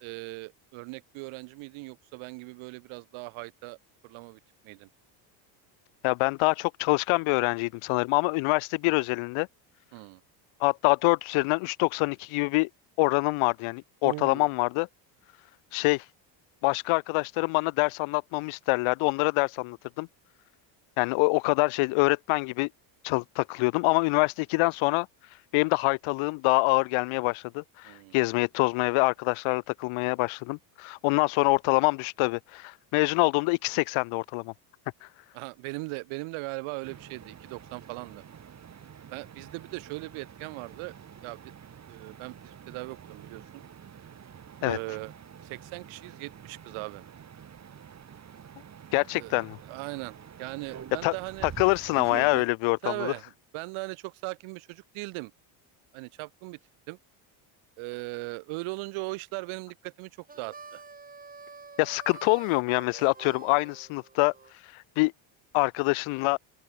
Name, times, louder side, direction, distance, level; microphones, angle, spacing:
voice 1, 0.0-3.8 4.0-4.9 9.9-10.2 14.0-14.5 27.8-28.2 35.3-38.2 39.1-40.9 41.2-41.5 41.9-43.6 44.6-45.1 45.4-47.0 49.2-49.4 49.7-51.5 52.8-53.2 53.5-55.3 55.9-56.6 56.9-57.0 57.8-60.1 60.4-60.8, right 25 dB, 70° right, 1.0 m, -39 dB
voice 2, 6.0-9.5 10.6-12.7 13.0-14.9 15.7-16.0 16.6-20.1 21.0-22.7 23.0-25.1 25.5-34.5 35.0-35.1 44.6-44.8 48.9-49.6 51.0-51.1 51.4-53.1 61.8-64.3 64.7-65.1 65.5-66.4, left 26 dB, 75° left, 1.1 m, -25 dB
sound 1, 36.8-52.4, right 8 dB, 30° right, 3.9 m, -46 dB
Harmonica, 60.3-64.5, right 4 dB, 15° right, 2.9 m, -47 dB
cardioid pair, 130°, 50 cm